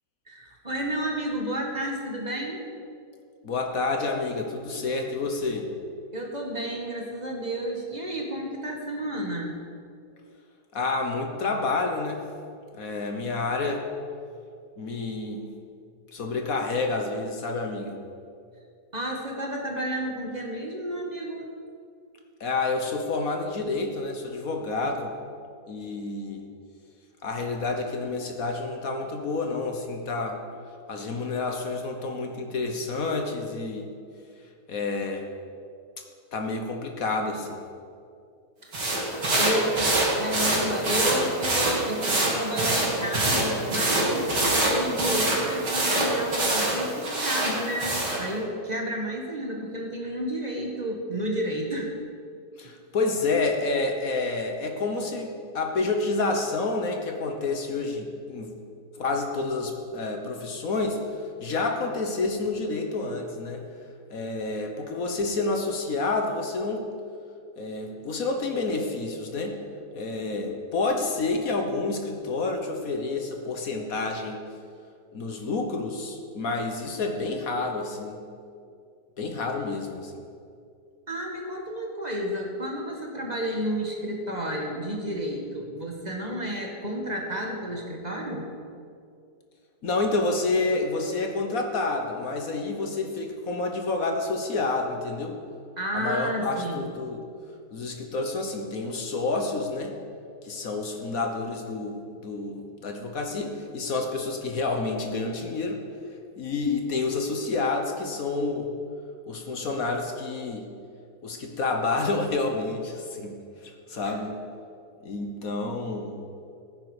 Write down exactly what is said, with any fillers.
Oi, meu amigo, boa tarde, tudo bem? Boa tarde, amiga. Tudo certo? E você? Eu tô bem, graças a Deus. E aí, como que tá a semana? Ah, muito trabalho, né? É, minha área me sobrecarrega às vezes, sabe, amiga? Ah, você tava trabalhando com o que mesmo, meu amigo? Ah, eu sou formado em direito, né? Sou advogado e a realidade aqui na minha cidade não tá muito boa, não. Assim, tá. As remunerações não estão muito interessantes e tá meio complicado, assim. Eu, caramba, eu tô, eu tento trabalhar em casa, mas em direito é algo complicado, né? Aí quebra mais ainda, porque não tem nenhum direito no direito. Pois é, é, é, é como se a pejotização, né, que acontece hoje em quase todas as é, profissões já acontecesse no direito antes, né? É, porque você sendo associado, você não, é, você não tem benefícios, né? É, pode ser que algum escritório te ofereça porcentagem nos lucros, mas isso é bem raro, assim, bem raro mesmo, assim. Ah, me conta uma coisa. Quando você trabalha em um escritório de direito, você não é contratado pelo escritório? Não, então você, você é contratado, mas aí você fica como advogado associado, entendeu? A maior Ah, parte do- sim. do- dos escritórios são assim, tem os sócios, né? Que são os fundadores do, do- da advocacia, e são as pessoas que realmente ganham dinheiro, e tem os associados, que são os funcionários que, os que trabalham realmente, assim, sabe? Então.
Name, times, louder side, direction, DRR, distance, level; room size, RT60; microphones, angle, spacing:
voice 1, 0.3-2.7 6.1-9.5 18.9-21.6 39.4-51.9 81.1-88.5 95.8-96.9 114.0-114.1, right 1 dB, 25° right, 0 dB, 1.5 m, -31 dB
voice 2, 3.4-5.7 10.7-12.2 12.7-13.9 14.8-15.5 16.1-17.9 22.4-25.1 25.7-26.4 27.2-30.4 30.9-33.9 34.7-35.3 36.3-37.6 52.6-58.6 59.0-61.0 61.4-63.7 64.1-66.9 67.6-69.6 69.9-74.5 75.1-78.2 79.2-80.2 89.8-95.4 95.9-97.2 97.7-100.0 100.4-105.8 106.4-108.7 109.3-110.7 111.2-114.4 115.0-116.2, left 3 dB, 55° left, 4 dB, 1.4 m, -29 dB
sound 1, 38.7-48.2, right 1 dB, 70° right, 3.2 m, -25 dB
17.0 x 9.6 x 4.9 m, 2.4 s
omnidirectional pair, 1.9 m